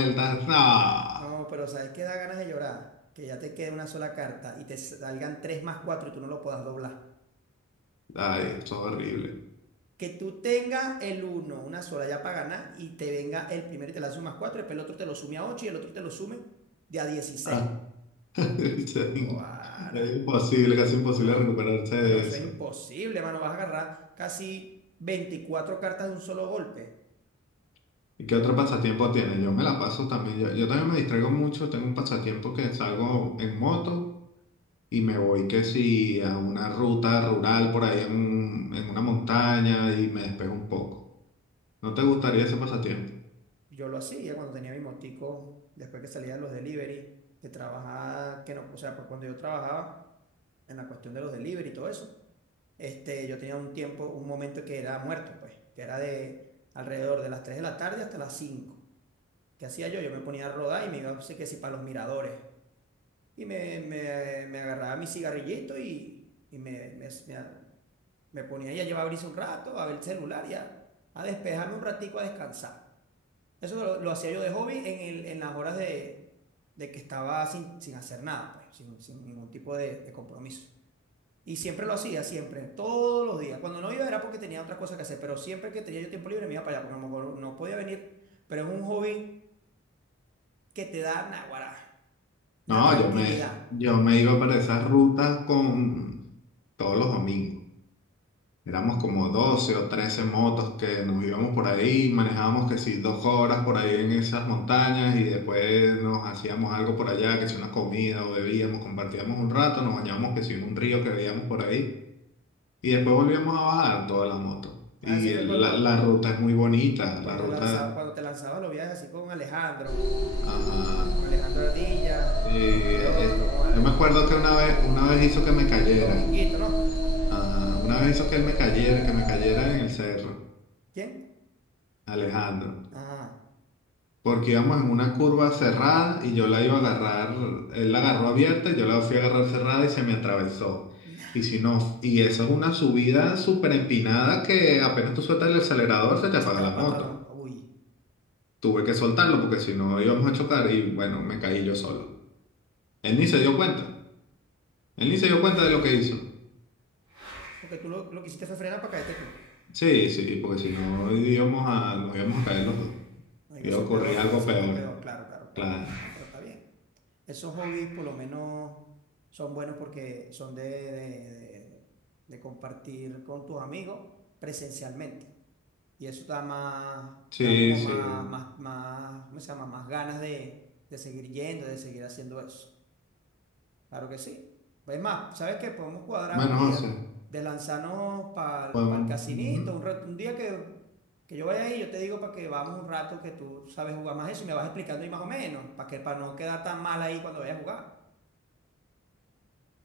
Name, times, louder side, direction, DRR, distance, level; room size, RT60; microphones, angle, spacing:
voice 1, 0.0-1.3 8.1-9.3 17.5-17.6 18.3-19.4 19.8-22.4 28.2-34.0 34.9-40.9 41.8-43.1 92.7-93.4 93.7-96.1 96.8-97.6 98.7-111.9 112.8-114.7 115.0-117.8 120.4-121.1 122.4-123.3 123.7-126.2 127.3-130.4 132.1-132.7 134.2-147.1 148.6-152.1 153.0-153.9 155.0-156.2 159.7-162.9 163.6-164.8 165.6-166.0 177.3-178.3 186.3-187.0 188.7-189.6, left 4 dB, 65° left, 7 dB, 0.3 m, -24 dB
voice 2, 1.2-2.9 3.2-6.9 10.0-16.4 16.9-17.6 19.1-20.1 21.1-21.4 22.0-23.9 24.2-24.7 25.0-26.9 28.3-28.6 43.7-45.5 45.8-47.1 47.4-49.9 50.7-52.1 52.8-56.3 56.7-58.6 59.6-62.4 63.4-66.2 66.5-67.5 68.3-70.7 71.1-72.8 73.6-76.2 76.8-80.6 81.5-88.0 88.5-89.2 90.8-91.9 92.7-93.6 115.0-115.8 117.2-120.0 121.1-122.4 122.7-124.9 125.9-126.7 130.9-131.2 132.9-133.3 141.0-141.5 146.4-147.6 157.6-159.3 163.5-165.7 166.0-166.6 167.3-168.8 169.3-171.8 172.3-174.0 174.4-175.1 176.0-180.5 180.9-182.6 183.9-184.4 184.9-186.8 187.3-190.8 191.3-197.8, right 4 dB, 40° right, 5 dB, 0.3 m, -35 dB
sound 1, 119.9-129.8, equal, 20° left, 0.7 m, -24 dB
sound 2, 155.4-156.2 157.1-157.9 158.8-159.6 160.6-161.3 162.2-163.0 163.9-164.8 165.7-166.4 167.5-168.2, right 1 dB, 20° right, 1.3 m, -45 dB
5.2 x 2.9 x 2.3 m, 0.82 s
head